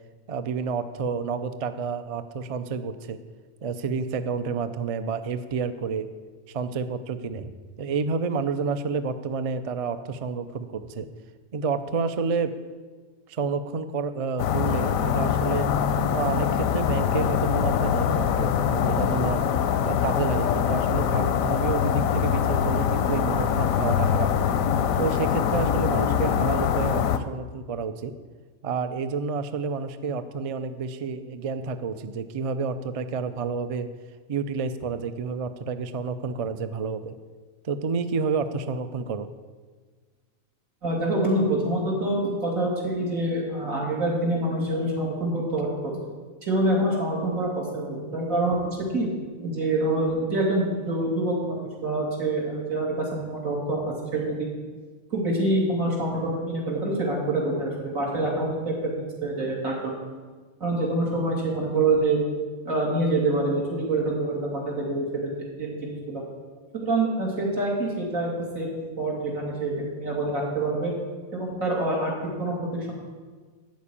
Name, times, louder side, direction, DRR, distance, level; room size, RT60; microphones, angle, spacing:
voice 1, 0.3-3.2 3.6-6.1 6.5-7.5 7.8-11.1 11.5-12.5 13.3-15.7 16.1-19.4 19.8-24.3 25.0-28.1 28.6-33.9 34.3-37.1 37.6-39.3, right 5 dB, 60° right, 11 dB, 0.3 m, -29 dB
sound 1, 14.4-27.2, left 8 dB, 85° left, 1.0 m, -23 dB
voice 2, 40.8-46.0 46.5-48.6 48.9-49.1 49.4-54.5 55.1-58.7 59.2-60.0 60.6-62.2 62.6-65.3 65.6-66.2 66.7-68.3 68.5-68.7 69.0-70.9 71.3-72.1 72.4-72.9, right 2 dB, 85° right, -3 dB, 3.0 m, -26 dB
11.5 x 5.1 x 8.6 m, 1.4 s
omnidirectional pair, 1.4 m